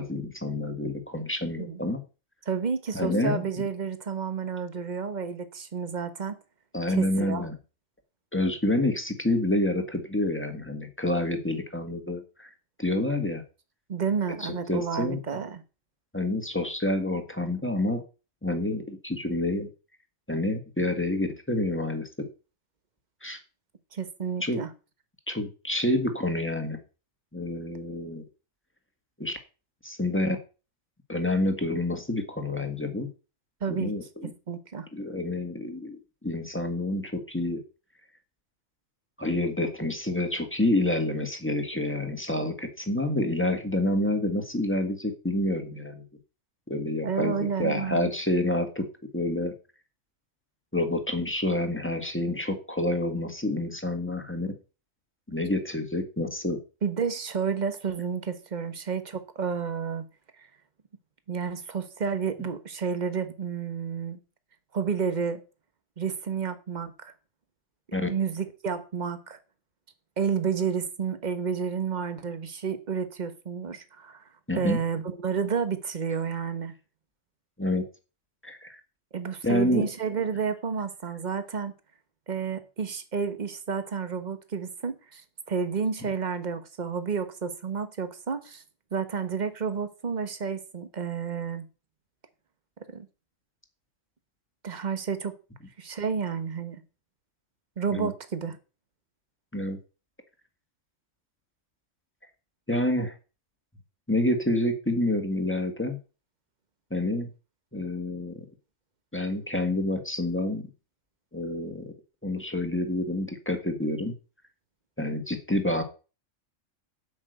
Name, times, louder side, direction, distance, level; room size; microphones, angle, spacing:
voice 1, 0.0-2.0 2.9-3.5 6.7-7.6 8.3-12.5 12.8-13.4 14.4-15.4 16.1-18.0 18.4-19.7 20.3-22.1 23.2-23.4 24.4-24.6 25.3-26.8 27.3-28.2 29.2-29.3 29.8-30.4 31.1-33.1 33.7-34.3 34.9-37.6 39.2-46.0 46.7-48.9 49.1-49.5 50.7-54.5 55.3-56.6 67.9-68.1 74.5-74.8 77.6-77.8 78.4-78.8 79.4-79.9 97.9-98.1 99.5-99.8 102.7-103.1 104.1-106.0 106.9-107.3 107.7-108.4 109.1-110.7 111.3-111.9 112.2-114.1 115.0-115.8, left 1 dB, 10° left, 1.7 m, -28 dB
voice 2, 2.5-6.4 6.9-7.4 13.9-15.6 23.9-24.7 33.6-33.9 34.2-34.9 47.0-48.1 56.8-60.1 61.3-64.2 64.7-65.4 66.0-67.1 68.0-69.4 70.2-74.2 74.5-76.7 79.1-81.7 82.3-85.2 85.5-88.6 88.9-91.7 92.9-93.1 94.6-95.3 95.8-96.8 97.8-98.6, right 6 dB, 35° right, 1.3 m, -30 dB
8.5 x 6.2 x 8.0 m
omnidirectional pair, 1.4 m